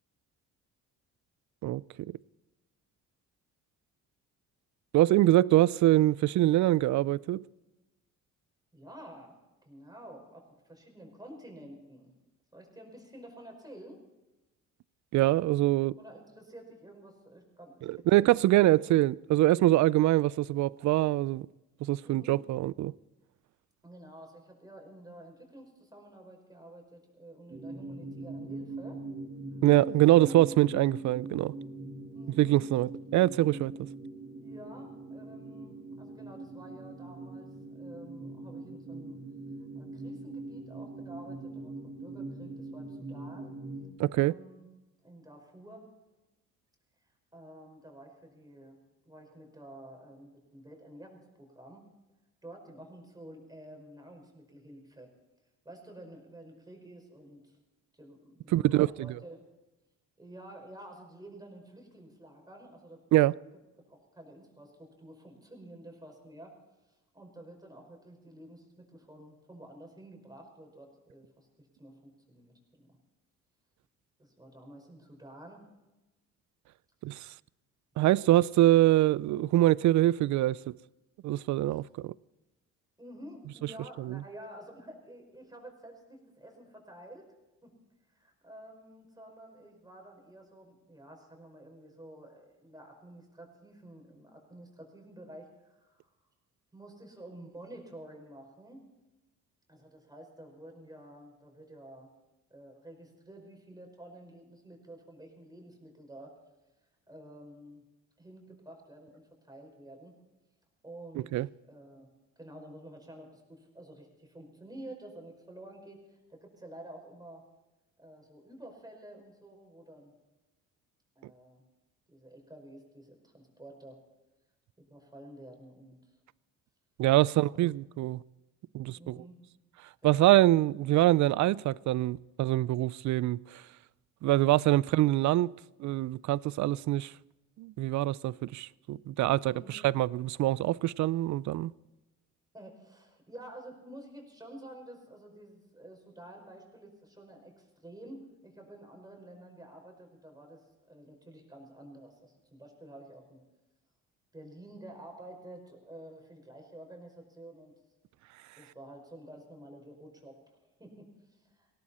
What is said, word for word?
Okay. Du hast eben gesagt, du hast in verschiedenen Ländern gearbeitet. Ja, genau, auch auf verschiedenen Kontinenten. Soll ich dir ein bisschen davon erzählen? Ja, also, Oder interessiert dich irgendwas äh, ganz ne, kannst du gerne Spezifisches? erzählen. Also erstmal so allgemein, was das überhaupt war, also was das für ein Job war und so. Genau, also ich habe ja in der Entwicklungszusammenarbeit gearbeitet äh, und in der humanitären Hilfe. Ja, genau das Wort ist mir nicht eingefallen, genau. Mhm. Entwicklungsarbeit. Ja, erzähl ruhig weiter. Ja, ähm, also genau, das war ja damals, ähm, habe ich in so einem äh, Krisengebiet auch gearbeitet. Da war gerade Bürgerkrieg, das war im Sudan, Okay. ähm, in Darfur. Ähm, da war ich für die, war ich mit, der, ähm, mit dem Welternährungsprogramm dort. Die machen so ähm, Nahrungsmittelhilfe. Weißt du, wenn, wenn Krieg ist und die Für äh, Bedürftige. Leute, ja, ja, also die leben dann in Flüchtlingslagern, also da Ja. gibt auch keine Infrastruktur funktionierende fast mehr. Und da wird dann auch wirklich die Lebensmittel von, von woanders hingebracht, weil dort äh, fast nichts mehr funktioniert. Genau. Das war damals im Sudan. Das heißt, du hast äh, humanitäre Hilfe geleistet. Das war deine Aufgabe. Mhm, Hab ich das richtig ja, verstanden? naja, also ich, ich habe jetzt selbst nicht das Essen verteilt, ähm, sondern ich war dann eher so, ja, sagen wir mal irgendwie so in der administrativen, im administrativen Bereich musste ich so ein Monitoring machen. Also das heißt, da wurden ja, da wird ja äh, registriert, wie viele Tonnen Lebensmittel von welchem Lebensmittel da ähm, hingebracht werden und verteilt werden. Und Okay. äh, genau, da muss man halt schauen, ob das gut, also richtig funktioniert, dass da nichts verloren geht. Da gibt es ja leider auch immer äh, so Überfälle und so, wo dann äh, diese L K Ws, diese Transporter überfallen werden und Ja, das ist ein genau. Risiko des Mhm. Berufs. Was war denn, wie war denn dein Alltag dann, also im Berufsleben? Weil du warst ja in einem fremden Land, äh, du kanntest das alles nicht. Wie war das dann für dich? So, der Alltag, Mhm. beschreib mal, du bist morgens aufgestanden und dann. Ja, also muss ich jetzt schon sagen, dass also dieses äh, Sudan-Beispiel ist schon ein Extrem. Ich habe in anderen Ländern gearbeitet und da war das äh, natürlich ganz anders. Also zum Beispiel habe ich auch in Berlin gearbeitet äh, für die gleiche Organisation und das war halt so ein ganz normaler Bürojob.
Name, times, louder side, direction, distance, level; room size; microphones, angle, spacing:
voice 1, 1.6-2.2 4.9-7.4 15.1-15.9 17.8-21.5 21.8-22.9 29.6-31.5 32.4-33.7 44.0-44.3 58.5-59.2 63.1-63.3 77.0-77.3 78.0-80.8 81.2-82.1 83.6-83.7 84.0-84.2 111.3-111.5 127.0-128.2 128.7-129.2 130.0-133.6 134.2-135.5 135.8-137.1 137.6-141.7, right 15 dB, 70° right, 0.4 m, -24 dB
voice 2, 8.7-9.4 9.6-12.1 12.5-14.0 15.9-18.3 22.0-22.4 23.8-29.0 30.1-30.6 32.1-32.6 34.4-39.2 39.7-43.6 44.1-44.7 45.0-45.9 47.3-48.8 49.0-51.9 52.4-55.1 55.6-57.6 57.9-59.4 60.2-63.0 63.9-66.6 67.1-72.9 74.2-75.6 83.0-87.3 87.6-87.7 88.1-96.1 96.7-98.8 99.7-102.1 102.5-106.4 107.1-107.8 108.2-110.1 110.8-112.1 112.4-117.4 118.0-120.1 121.1-121.6 122.1-124.0 124.8-126.0 128.9-129.4 130.0-130.2 139.4-139.9 142.5-153.4 154.3-157.7 158.6-161.7, right 1 dB, 15° right, 5.0 m, -50 dB
Almost Human Drone Loop, 27.5-43.9, right 2 dB, 35° right, 4.1 m, -42 dB
19.0 x 17.5 x 4.2 m
cardioid pair, 90°, 30 cm